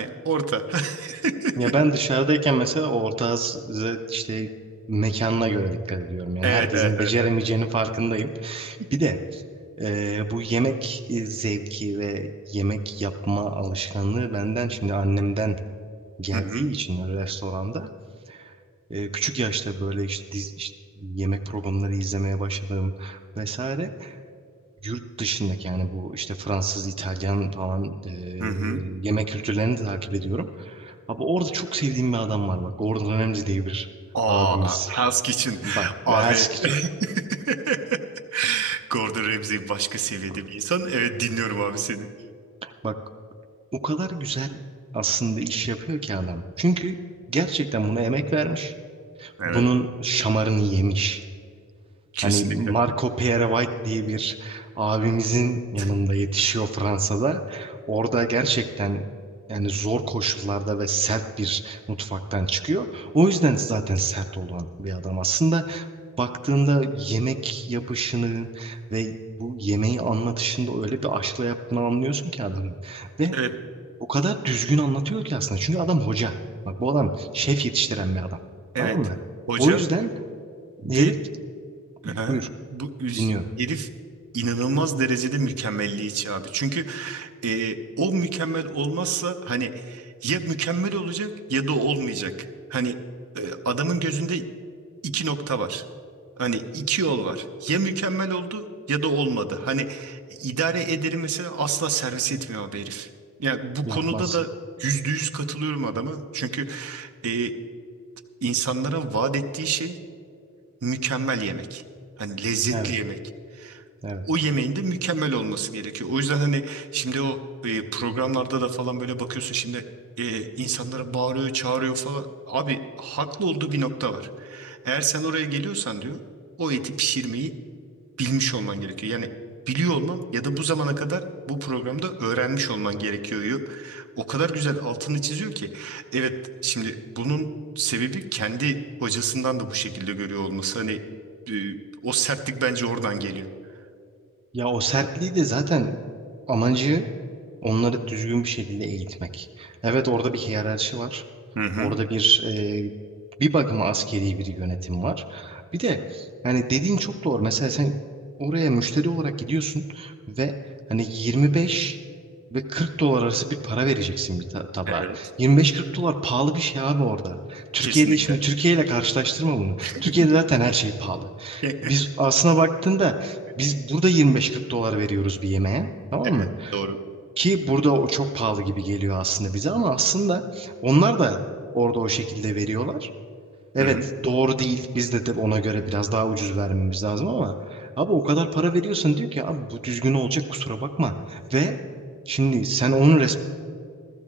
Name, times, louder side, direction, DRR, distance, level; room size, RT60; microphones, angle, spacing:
voice 1, 0.0-1.5 6.4-7.3 16.3-16.7 28.4-28.8 34.1-38.0 38.3-42.1 49.4-49.6 52.1-52.5 55.8-55.9 73.3-73.5 78.7-79.0 79.5-79.8 80.8-81.1 82.0-82.4 82.7-83.3 83.6-83.9 84.3-92.3 92.7-92.9 93.3-94.4 95.0-95.8 96.4-103.1 103.4-104.5 104.8-107.5 108.4-110.0 110.8-111.8 112.2-113.2 113.5-113.8 114.2-119.9 120.2-126.2 126.6-127.5 128.2-129.3 129.7-136.3 136.6-137.5 137.8-141.0 141.5-141.8 142.0-143.5 151.5-151.9 164.9-165.2 167.8-168.4 169.8-170.1 171.6-171.9 176.2-176.5 176.7-177.0 183.8-184.1, right 4 dB, 75° right, 8 dB, 0.7 m, -26 dB
voice 2, 1.6-4.5 4.9-9.4 9.8-15.6 16.2-17.9 18.3-18.5 18.9-20.7 21.0-24.2 24.8-33.9 34.3-34.9 35.6-36.7 42.6-42.9 43.8-44.6 44.9-47.0 47.3-48.7 49.2-51.2 52.2-59.0 59.5-65.9 66.2-73.3 74.1-76.3 76.7-78.4 78.8-79.1 79.6-80.1 80.8-81.1 82.0-82.5 83.1-83.4 103.8-104.4 112.7-112.9 114.0-114.2 144.5-145.9 146.5-147.1 147.6-151.2 151.8-152.9 153.4-157.9 158.4-160.5 160.9-162.0 162.5-176.8 177.4-181.4 181.7-183.1 183.7-191.8 192.3-193.3, right 3 dB, 25° right, 7 dB, 0.5 m, -24 dB
15.0 x 14.5 x 3.6 m, 2.4 s
head